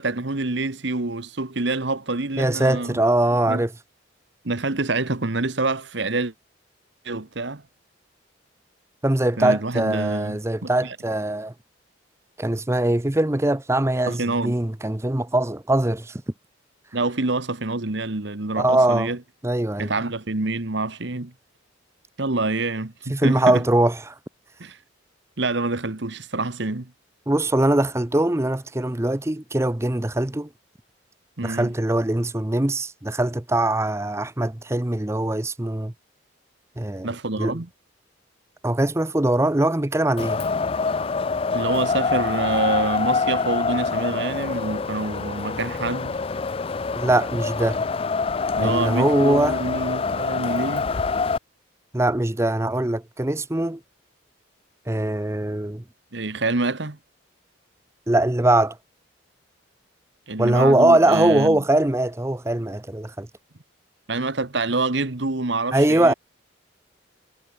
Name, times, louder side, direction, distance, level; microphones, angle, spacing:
voice 1, 0.0-3.0 3.5-3.6 4.4-6.3 7.0-7.6 9.4-11.0 14.1-14.6 16.9-19.2 19.8-21.3 22.2-23.6 24.6-24.8 25.4-26.9 31.4-31.7 37.0-37.7 41.5-46.2 48.5-50.9 56.1-57.0 60.3-61.6 64.1-66.1, right 2 dB, 60° right, 1.4 m, -26 dB
voice 2, 2.4-3.7 9.0-11.5 12.4-16.2 18.6-19.1 19.4-19.9 23.1-24.1 27.3-30.5 31.4-35.9 36.8-37.6 38.6-40.4 46.9-47.8 48.6-49.6 51.9-53.8 54.9-55.8 58.1-58.8 60.4-63.3 65.7-66.1, right 1 dB, 15° right, 0.7 m, -22 dB
Wind, 40.2-51.4, left 4 dB, 30° left, 0.4 m, -25 dB
head